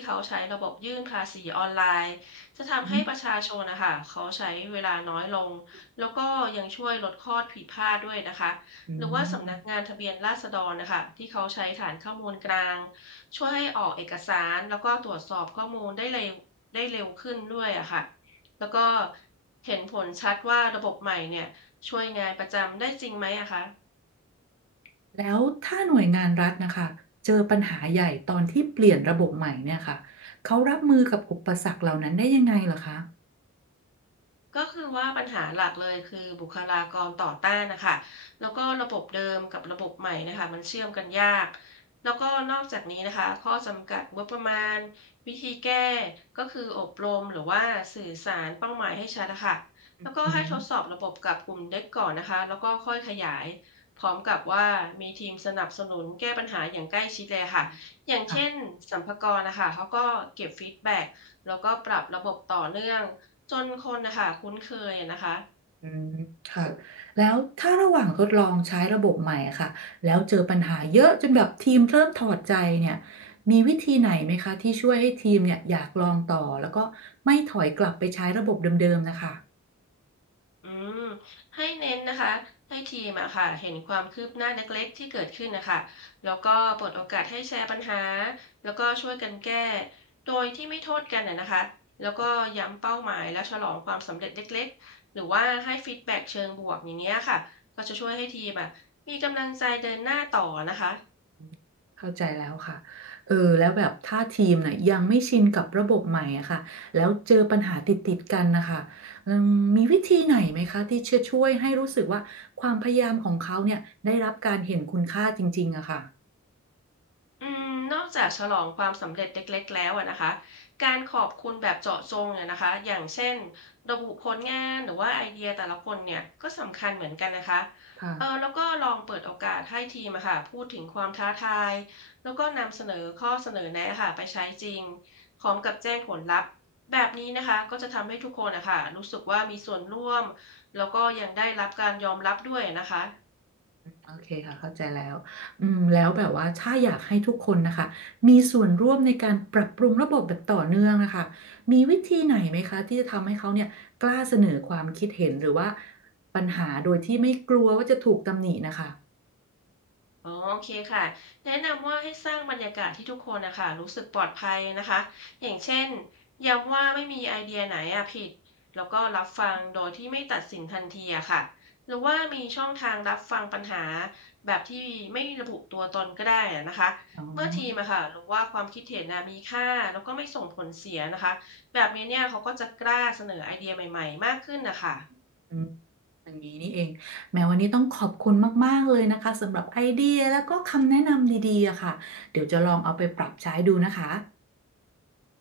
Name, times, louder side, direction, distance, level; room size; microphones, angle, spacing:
voice 1, 0.0-16.4 16.7-18.0 18.7-19.1 19.6-23.7 34.5-49.9 50.1-53.6 54.0-63.1 63.5-65.4 80.6-82.4 82.7-89.9 90.3-91.7 92.0-98.7 99.1-101.0 117.4-136.4 136.9-143.1 160.2-166.0 166.4-168.3 168.7-171.4 171.9-176.9 177.3-185.0, left 4 dB, 60° left, 0.8 m, -29 dB
voice 2, 8.9-9.5 25.2-26.9 27.2-33.1 50.3-50.6 58.3-58.4 65.8-79.4 101.4-101.5 102.0-116.1 128.0-128.2 144.1-155.9 156.3-158.9 177.2-177.7 185.5-185.7 186.3-194.2, right 4 dB, 65° right, 0.5 m, -24 dB
4.4 x 2.5 x 3.4 m
head